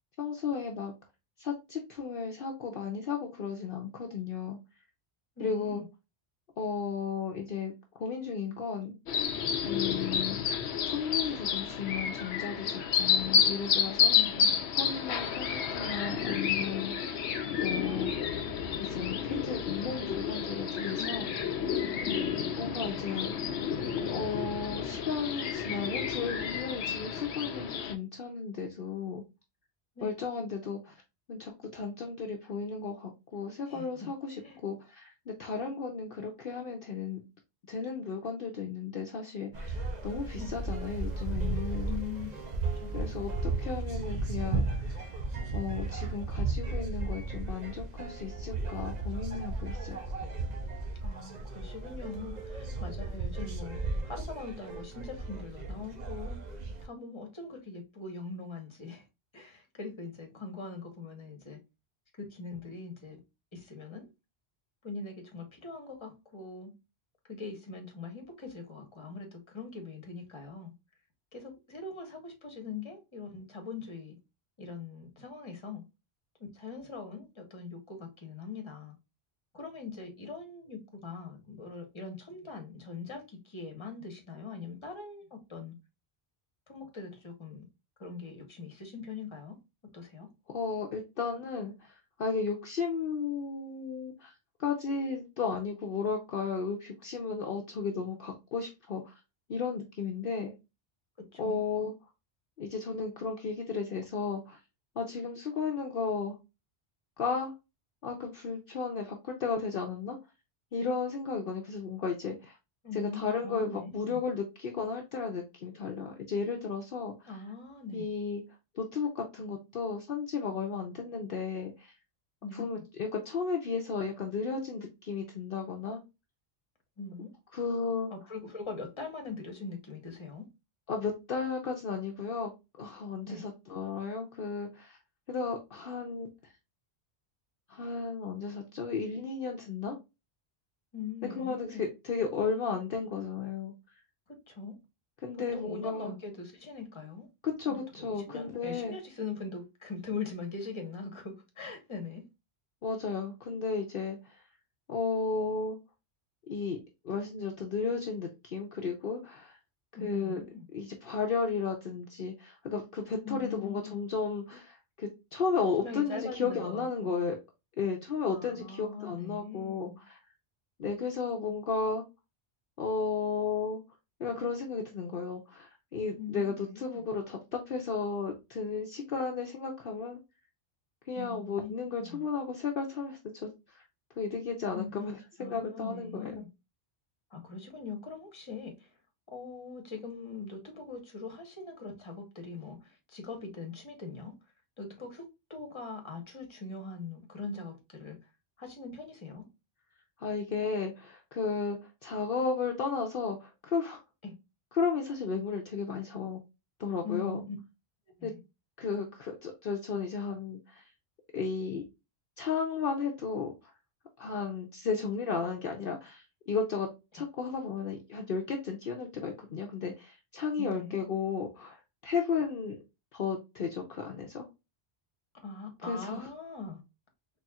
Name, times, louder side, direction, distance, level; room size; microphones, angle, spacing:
voice 1, 0.2-0.9 1.4-4.6 5.4-5.8 6.6-7.7 8.0-9.0 9.6-10.4 10.9-14.2 14.8-16.9 17.6-18.1 18.8-21.3 22.6-23.4 24.1-29.2 30.0-30.9 31.3-37.2 37.7-41.9 42.9-45.1 45.5-50.0 90.5-99.1 99.5-100.5 101.4-101.9 102.6-104.6 105.0-106.4 107.2-107.5 108.0-110.2 110.7-112.5 112.9-117.3 117.9-118.4 118.8-121.9 122.5-126.0 127.5-128.1 130.9-132.5 132.8-135.0 135.3-136.3 137.7-140.0 141.4-143.7 145.2-146.1 147.4-149.0 152.8-154.4 154.9-155.8 156.5-156.8 157.0-159.6 160.0-160.4 160.7-167.4 167.8-170.2 170.8-172.0 172.8-173.8 174.2-180.2 181.1-183.5 183.7-183.8 184.2-186.4 200.2-204.0 204.7-206.4 206.8-207.4 208.2-208.3 208.8-210.8 211.3-211.8 212.4-213.5 214.2-216.9 217.1-222.8 223.1-224.4 225.9-226.3, left 5 dB, 60° left, 0.8 m, -34 dB
voice 2, 5.4-5.9 14.1-14.6 21.0-21.7 22.0-22.3 30.0-30.1 33.7-34.1 34.4-34.6 40.4-40.5 41.8-42.3 42.7-42.9 51.0-53.8 54.0-56.4 56.8-59.1 59.3-61.6 62.1-63.2 63.5-64.1 64.8-66.7 67.3-70.7 71.3-74.2 74.6-75.8 76.5-79.0 79.5-85.7 86.7-87.6 88.0-89.6 89.9-90.3 101.3-101.6 112.8-114.2 117.3-118.1 122.4-122.8 127.0-127.3 128.1-130.5 133.3-133.4 140.9-141.8 144.3-144.8 145.3-147.3 147.7-152.2 159.9-160.6 163.2-164.0 165.8-167.2 168.3-170.0 176.2-177.0 181.2-182.2 184.7-185.1 185.4-186.5 187.3-188.9 189.3-194.3 194.8-195.2 195.5-198.3 198.6-199.5 204.2-204.3 207.0-207.6 208.2-208.4 220.6-221.0 225.4-226.8, left 4 dB, 25° left, 1.0 m, -42 dB
sound 1, 9.1-27.9, left 7 dB, 90° left, 0.9 m, -30 dB
sound 2, 39.5-56.8, right 3 dB, 45° right, 0.8 m, -35 dB
4.1 x 3.3 x 2.3 m
omnidirectional pair, 1.1 m